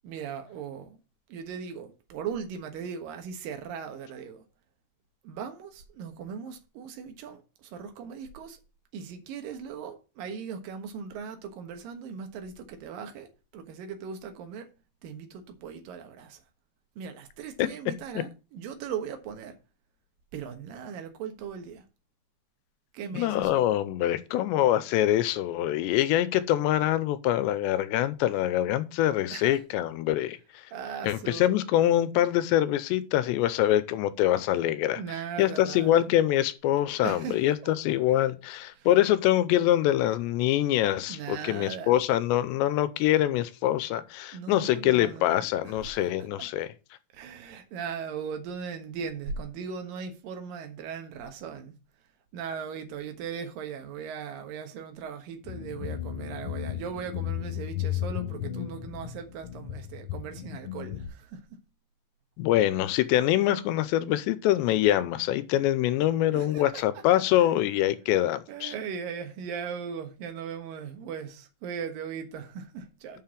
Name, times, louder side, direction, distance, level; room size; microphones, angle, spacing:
voice 1, 0.0-1.0 1.3-4.4 5.2-8.6 8.9-13.3 13.5-14.7 15.0-16.4 17.0-19.6 20.3-21.9 22.9-23.8 29.3-29.6 30.7-31.6 35.0-36.1 37.0-37.9 38.8-38.9 41.1-42.0 44.3-46.5 47.1-51.7 52.3-61.5 66.3-67.0 67.4-67.5 68.5-73.2, right 7 dB, 65° right, 2.7 m, -38 dB
voice 2, 23.1-30.4 31.0-35.0 35.4-46.7 62.4-68.7, left 13 dB, 90° left, 2.9 m, -24 dB
sound 1, 55.4-61.1, left 12 dB, 45° left, 3.3 m, -35 dB
7.4 x 5.7 x 7.3 m
omnidirectional pair, 4.9 m